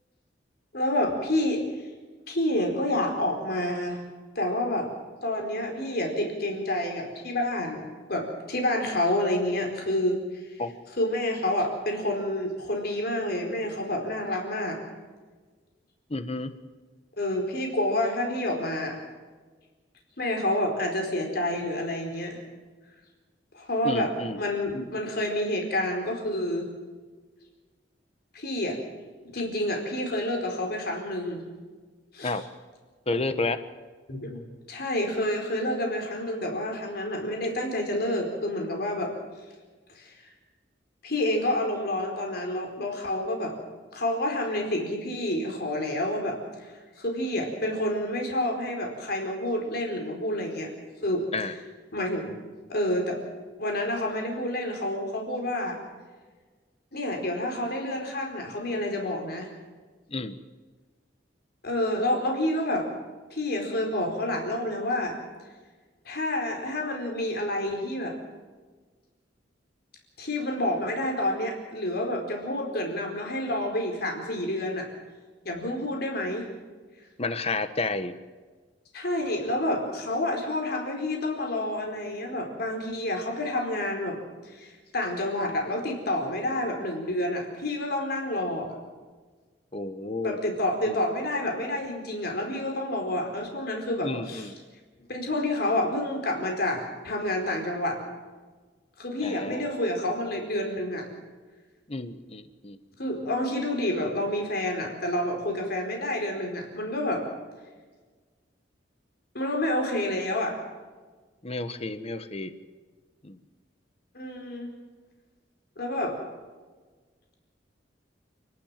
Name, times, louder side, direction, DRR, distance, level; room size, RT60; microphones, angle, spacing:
voice 1, 0.7-1.6 2.3-4.0 4.3-4.9 5.2-10.5 11.0-14.8 17.2-19.0 20.2-22.4 23.5-26.7 28.3-28.8 29.3-31.4 32.1-32.4 34.1-34.4 34.7-39.1 39.9-40.1 41.0-43.5 43.9-50.7 51.0-51.3 51.9-52.3 52.7-53.2 53.6-55.8 56.9-59.5 61.6-62.9 63.3-65.2 66.0-68.2 70.2-74.9 75.4-76.5 78.9-84.2 84.5-88.7 90.2-94.5 95.1-98.0 99.0-101.1 103.0-107.2 109.3-110.6 114.1-114.7 115.8-116.2, left 1 dB, 60° left, 2 dB, 4.6 m, -29 dB
voice 2, 16.1-16.5 23.8-24.4 32.2-32.5 33.1-33.6 51.3-51.5 60.1-60.4 77.2-78.1 89.7-90.4 90.8-91.0 94.0-94.6 99.2-99.7 101.9-102.8 111.4-112.5 113.2-113.4, left 3 dB, 35° left, 11 dB, 1.2 m, -31 dB
29.0 x 12.0 x 7.5 m, 1.4 s
head